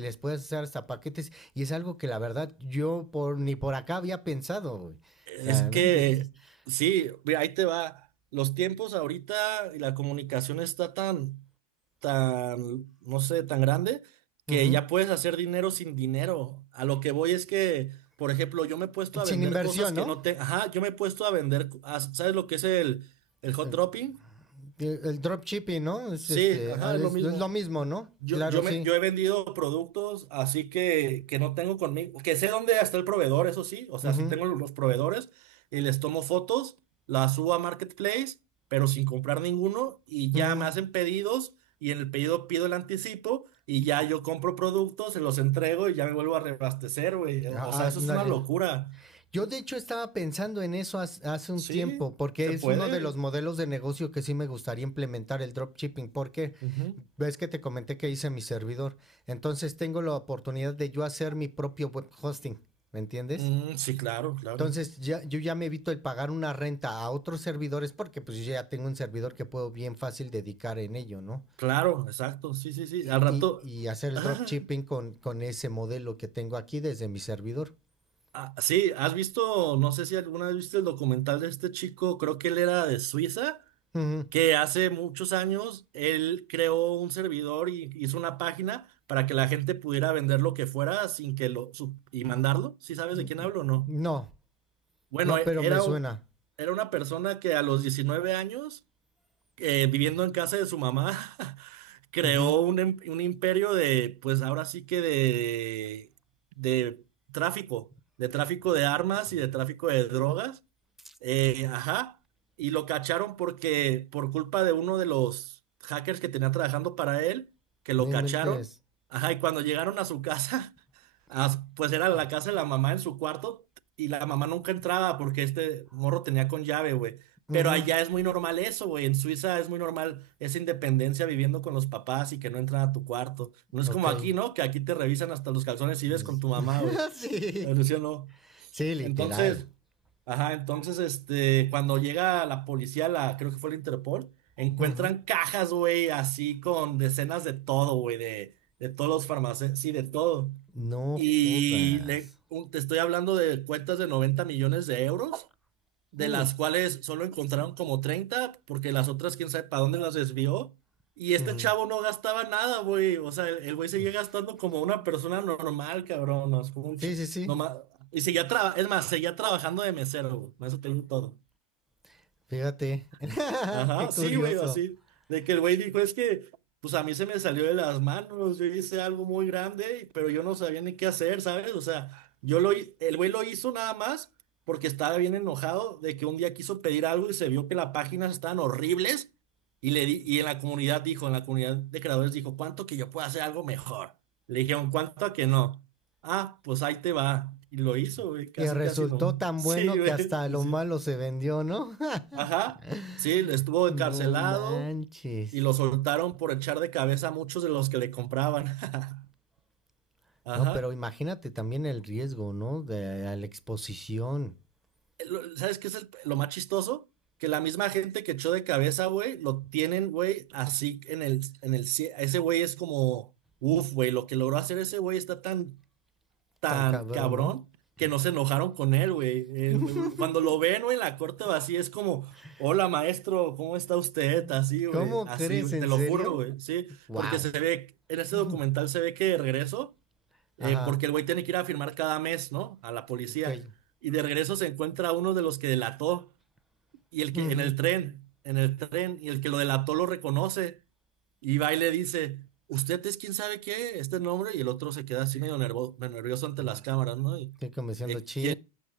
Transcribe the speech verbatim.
les puedes hacer hasta paquetes, y es algo que la verdad yo por ni por acá había pensado, güey. O Es sea, que, sí, mira, ahí te va. Los tiempos ahorita y la comunicación está tan, tan, no sé, tan grande que ujú, ya puedes hacer dinero sin dinero. A lo que voy es que, por ejemplo, yo me he puesto a sin vender cosas inversión, que no ¿no? te... Ajá, yo me he puesto a vender, a- ¿sabes lo que es el, el hot dropping? El, el dropshipping, ¿no? Es, Sí, este, ajá, es lo es, es lo mismo. mismo, ¿no? Yo, yo, Claro, me, sí. yo he vendido productos así que, que no tengo conmigo, que sé dónde está el proveedor, eso sí, o sea, sí Ujú. tengo los proveedores y les tomo fotos, las subo a Marketplace, pero sin comprar ninguno y ya me Mm, hacen pedidos y en el pedido pido el anticipo y ya yo compro productos, se los entrego y ya me vuelvo a reabastecer, güey. O sea, ah, eso es una ándale. locura. Yo de hecho estaba pensando en eso hace, hace un Sí, tiempo, porque se es uno de los puede. modelos de negocio que sí me gustaría implementar, el dropshipping, porque Ujú. ves que te comenté que hice mi servidor. Entonces tengo la oportunidad de yo hacer mi propio web hosting, ¿me entiendes? Mm, sí, claro, claro. Entonces ya, yo ya me evito el pagar una renta a otros servidores porque pues yo ya tengo un servidor que puedo bien fácil dedicar en ello, ¿no? Claro, exacto, sí, sí, sí. Al Y, rato. y, y hacer el dropshipping con, con ese modelo que tengo aquí desde mi servidor. Ah, sí, has visto, no sé si alguna vez viste el documental de este chico, creo que él era de Suiza, Ujú, que hace muchos años él creó un servidor y hizo una página para que la gente pudiera vender lo que fuera sin que lo su- y mandarlo. ¿Sí sabes de quién hablo o no? no, Bueno, no, e- pero me era, un- suena. era una persona que a los diecinueve años, eh, viviendo en casa de su mamá, Ujú, creó un, em- un imperio de, pues ahora sí que de, de tráfico, de tráfico de armas y de tráfico de drogas. Eh, ajá. Y lo cacharon porque por culpa de uno de los hackers que tenía trabajando para él, que lo no cacharon. inventes. Ajá, y cuando llegaron a su casa, a- pues era la casa de la mamá en su cuarto, y la mamá nunca entraba porque este morro tenía con llave, güey. Pero Ujú, allá es muy normal eso, güey. En Suiza es muy normal esa independencia viviendo con los papás y que no entran a tu cuarto. No es ok. como aquí, ¿no? Que aquí te revisan hasta los calzones y ves con Es- tu mamá, güey. Sí, ¿Sí o no? sí, literal. Entonces, ajá, entonces, este, cuando llega la policía, la, creo que fue la Interpol, Ujú, encuentran cajas, güey, así con decenas de todo, güey, de, de todos los farmacéuticos, sí, de todo. no Y le, jodas. un- te estoy hablando de cuentas de noventa millones de euros, de las Uy. cuales solo encontraron como treinta porque las otras quién sabe para dónde las desvió. Y este Ujú. chavo no gastaba nada, güey. O sea, el el güey seguía gastando como una persona normal, cabrón. No, es como un Sí, chi- sí, sí. nomás- Y seguía traba- es más, seguía trabajando de mesero, güey. Eso te digo todo. Fíjate. Qué Ajá, sí, güey, curioso. así. De que el güey dijo, es que, pues a mí se me salió de las manos, yo hice algo muy grande, pero yo no sabía ni qué hacer, ¿sabes? O sea, yo lo, hi- el güey lo hizo nada más porque estaba bien enojado de que un día quiso pedir algo y se vio que las páginas estaban horribles y, le di- y en la comunidad dijo, en la comunidad de creadores dijo, ¿cuánto que yo puedo hacer algo mejor? Le dijeron, ¿cuánto a que no? Ah, pues ahí te va. Y lo hizo, güey, Y casi, casi resultó no. tan Sí, bueno que güey, hasta lo sí. malo se vendió, ¿no? Ajá, sí, estuvo No encarcelado y manches. lo soltaron por echar de cabeza a muchos de los que le compraban. No, pero Ajá. imagínate también el riesgo, ¿no? De a la exposición. Lo- ¿Sabes qué es el- lo más chistoso? Que la misma gente que echó de cabeza, güey, lo tienen, güey, así en el, en el, cie- ese güey es como, uff, güey, lo que logró hacer ese güey está tan Tan tan cabrón, ¿no? cabrón que no se enojaron con él, güey. Eh, cuando lo ven, güey, en la corte vacía es como, hola maestro, ¿cómo está usted? Así, güey, ¿Cómo así, crees? güey, te ¿En lo juro, serio? güey, sí, porque se Wow. ve, en ese documental se ve que de regreso, eh, Ajá. porque el güey tiene que ir a firmar cada mes, ¿no? A la Ok. policía, y de regreso se encuentra a uno de los que delató, y el que, en Ujú. el tren, en el tren, y el que lo delató lo reconoce. Y va y le dice, ¿usted es quién sabe qué? Este nombre. Y el otro se queda así medio nervo- nervioso ante las cámaras, ¿no? Y, Estoy comenzando eh, chill. ¿quién?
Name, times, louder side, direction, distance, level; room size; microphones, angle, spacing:
voice 1, 0.0-5.1 5.4-6.1 14.5-14.8 19.1-20.2 23.6-23.8 24.6-28.9 34.0-34.4 40.3-40.7 47.5-48.4 49.3-56.8 57.2-62.6 62.9-63.5 64.6-71.4 73.0-77.7 83.9-84.3 93.1-93.5 93.9-94.2 95.2-96.2 102.2-102.5 111.0-111.1 118.0-118.7 127.5-127.9 133.8-134.3 136.1-137.7 138.5-139.6 144.8-145.1 150.8-152.2 156.2-156.5 161.4-161.7 167.0-167.6 172.0-172.2 172.5-174.8 198.6-202.5 202.8-203.6 203.9-205.5 210.5-214.5 226.7-227.6 229.7-230.5 232.4-232.5 234.3-234.6 234.9-236.4 237.1-237.5 238.3-238.6 240.6-241.0 243.4-243.7 247.3-247.7 256.6-256.8 257.6-258.5, equal, ahead, 0.4 m, -32 dB
voice 2, 5.3-6.3 6.7-8.0 8.3-11.4 12.0-14.1 14.5-23.1 23.4-24.2 26.3-27.4 28.2-35.3 35.7-36.8 37.1-38.4 38.7-41.5 41.8-49.0 51.6-52.1 52.5-53.1 56.6-57.0 63.4-64.8 71.6-73.6 74.2-74.6 78.3-83.6 84.3-93.9 95.1-96.0 96.6-98.8 99.6-106.1 106.6-107.0 107.3-107.9 108.2-110.6 111.2-112.1 112.6-115.5 115.8-117.4 117.9-118.6 119.1-120.7 121.3-123.6 124.0-127.2 127.5-137.0 137.6-138.3 139.0-139.6 140.3-144.3 144.6-148.5 148.8-150.6 151.2-155.5 156.1-160.7 161.2-167.1 167.5-167.8 168.1-171.3 173.7-175.0 175.3-176.5 176.8-184.3 184.7-189.3 189.8-194.1 194.5-195.8 196.2-199.4 199.8-200.8 202.4-202.8 203.2-204.9 205.5-209.3 210.5-210.8 215.2-217.0 217.4-223.3 223.6-225.8 226.6-227.6 228.0-232.3 232.6-239.9 240.6-243.6 244.0-246.3 247.1-250.8 251.4-252.4 252.7-257.6 258.0-258.5, right 15 dB, 70° right, 0.4 m, -28 dB
6.4 x 6.2 x 4.9 m
hypercardioid pair, 125°, 21 cm